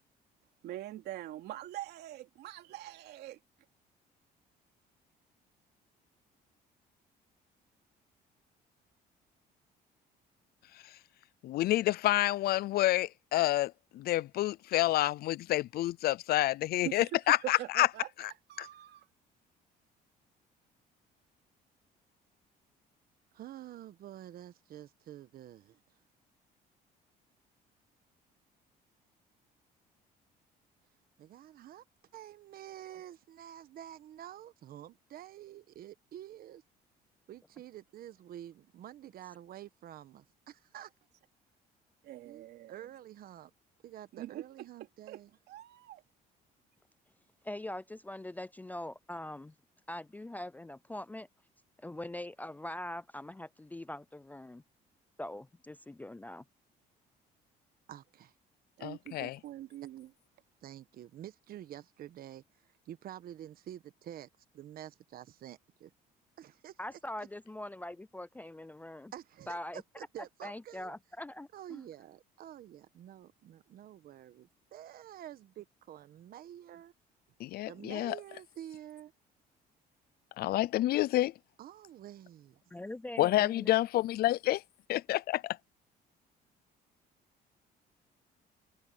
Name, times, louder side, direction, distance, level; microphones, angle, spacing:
voice 1, 0.6-3.4 16.8-19.1 42.0-42.9 44.1-44.7 45.1-45.2 45.5-46.0 58.8-60.1, right 14 dB, 80° right, 2.8 m, -43 dB
voice 2, 11.4-17.9 58.8-59.3 77.4-78.1 80.4-81.3 83.2-84.6 84.9-85.6, left 15 dB, 65° left, 0.5 m, -28 dB
voice 3, 23.3-25.8 31.2-31.8 32.1-36.6 37.3-40.9 42.2-43.5 43.8-45.3 57.9-58.3 60.6-62.4 62.8-64.3 64.5-65.9 66.4-67.3 69.1-70.9 71.5-76.9 77.7-79.1 81.6-82.6, right 12 dB, 60° right, 1.3 m, -48 dB
voice 4, 47.4-49.5 49.9-51.3 51.8-54.6 55.2-56.4 66.8-69.1 69.5-69.8 70.4-71.8 82.7-83.7, left 1 dB, 10° left, 0.4 m, -42 dB
cardioid pair, 110°, 17 cm